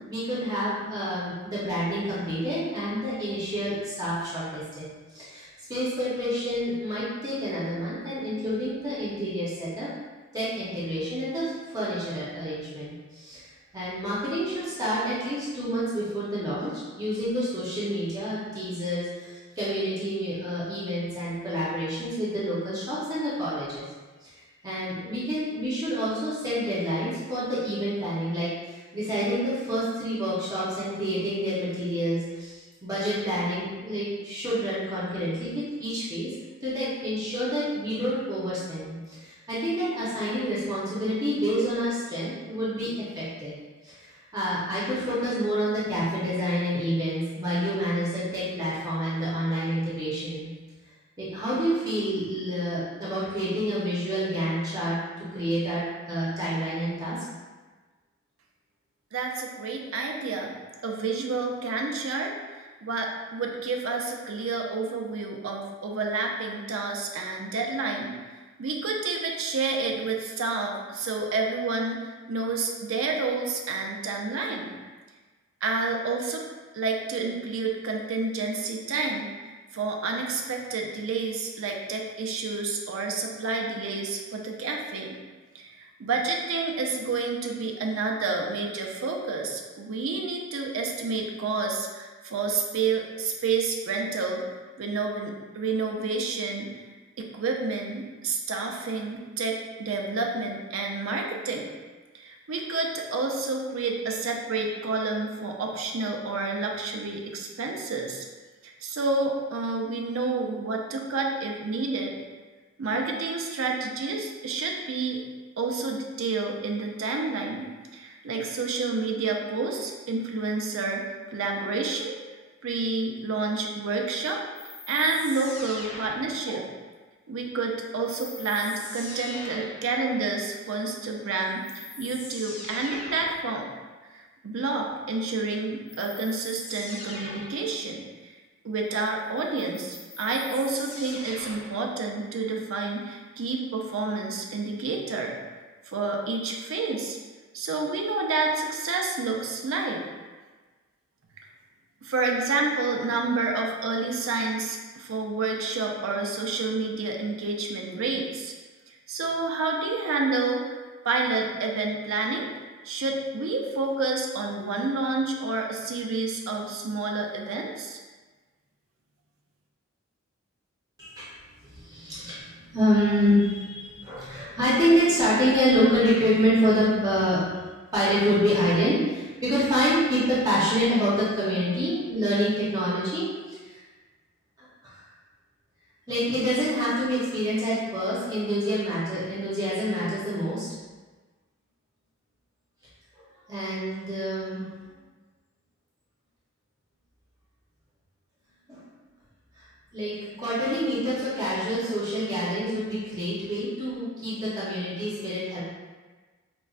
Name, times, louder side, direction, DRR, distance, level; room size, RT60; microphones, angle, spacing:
voice 1, 0.1-4.9 5.1-9.9 10.3-23.8 24.2-24.3 24.6-36.3 36.6-43.6 43.8-50.5 51.2-55.8 56.1-57.2 171.0-171.3 171.7-177.5 177.9-183.8 184.6-185.0 186.1-190.7 193.5-194.7 198.7-198.8 199.6-199.7 199.9-200.1 200.4-205.6, equal, 15° right, -9 dB, 0.7 m, -27 dB
voice 2, 59.1-60.5 60.8-68.2 68.6-74.7 75.6-76.4 76.7-79.3 79.7-85.1 85.5-94.4 94.8-96.8 97.2-101.7 102.1-108.3 108.6-112.1 112.8-115.2 115.6-122.2 122.6-124.4 124.9-126.7 127.3-133.6 134.1-138.4 138.6-145.3 145.9-147.2 147.5-150.0 152.0-158.5 158.9-162.5 162.8-168.0, right 3 dB, 75° right, 1 dB, 0.5 m, -29 dB
sound 1, 124.5-126.6 128.1-129.9 131.2-131.3 131.6-133.5 135.9-137.7 139.4-141.8, left 2 dB, 30° left, 0.4 m, -41 dB
5.0 x 2.3 x 2.4 m, 1.3 s
head